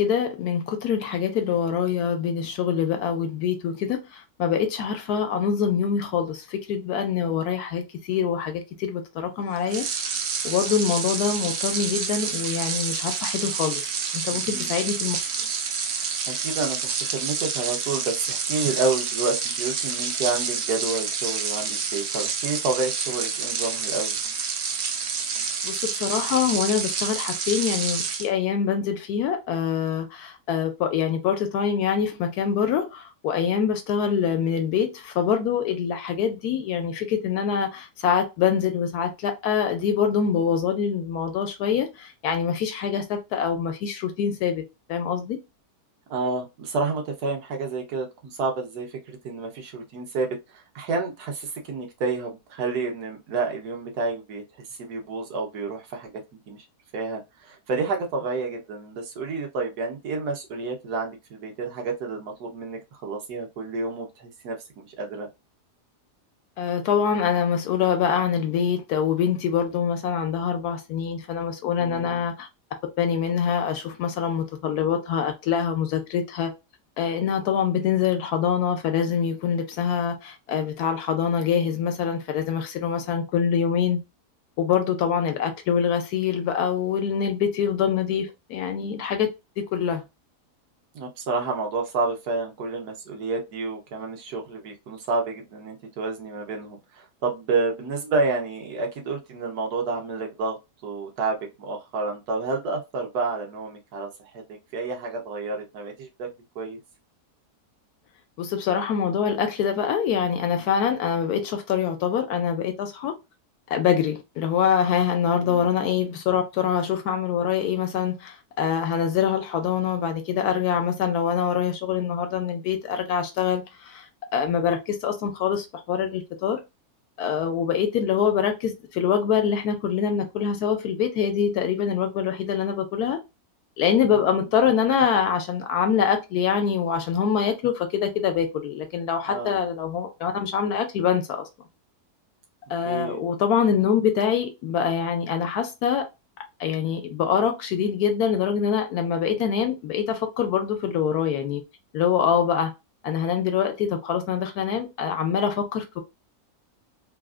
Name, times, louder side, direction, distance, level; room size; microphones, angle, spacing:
voice 1, 0.0-10.2 10.4-15.2 25.6-44.6 44.9-45.4 66.6-72.5 73.0-76.5 77.0-84.0 84.6-90.0 108.4-113.1 113.7-124.1 124.3-126.6 127.2-133.2 133.8-141.4 142.7-146.0 146.6-151.6 151.9-152.7 153.0-156.0, left 8 dB, 80° left, 1.1 m, -24 dB
sound 1, 9.7-28.3, right 6 dB, 60° right, 0.7 m, -28 dB
voice 2, 14.3-14.7 16.3-24.2 46.1-54.4 54.8-56.1 56.5-56.6 56.9-65.3 71.8-72.2 90.9-100.6 100.8-106.3 106.5-106.8 115.4-115.7 139.3-139.6 142.8-143.2, right 3 dB, 90° right, 1.4 m, -29 dB
3.3 x 2.4 x 2.4 m
omnidirectional pair, 1.6 m